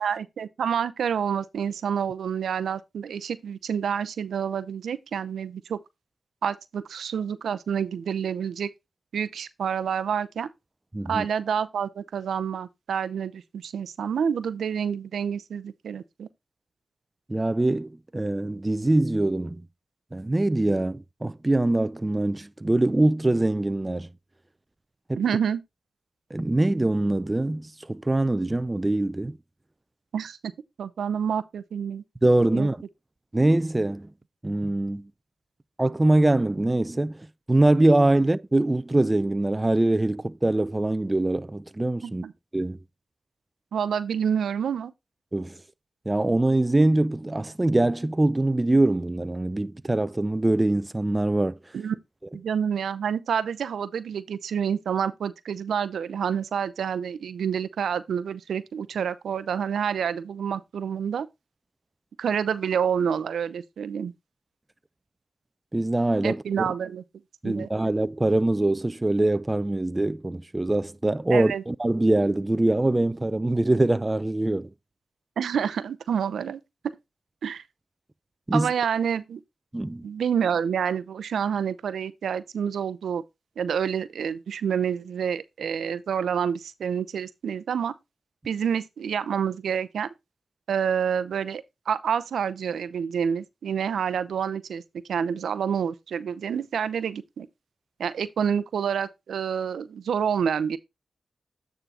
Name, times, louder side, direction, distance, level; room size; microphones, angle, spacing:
voice 1, 0.0-5.8 6.4-8.7 9.1-10.5 11.0-16.3 25.2-25.6 30.1-30.4 30.8-32.0 32.5-32.7 42.0-42.3 43.7-44.9 51.7-51.9 52.3-61.3 62.2-64.1 66.2-67.0 67.4-67.7 71.3-71.6 75.4-76.6 77.4-77.6 78.5-79.4 80.0-83.2 83.6-87.9 88.5-90.1 90.7-94.8 95.1-97.5 98.0-100.8, right 7 dB, 85° right, 0.6 m, -28 dB
voice 2, 10.9-11.3 17.3-19.6 20.1-24.1 25.1-25.2 26.3-29.4 32.2-32.8 33.3-34.1 34.4-35.1 35.8-42.2 42.5-42.8 45.3-45.6 46.1-51.6 65.7-66.7 67.4-74.7 78.5-78.7 79.7-80.0, right 2 dB, 20° right, 0.4 m, -23 dB
9.2 x 3.8 x 4.2 m
cardioid pair, 55°, 0 cm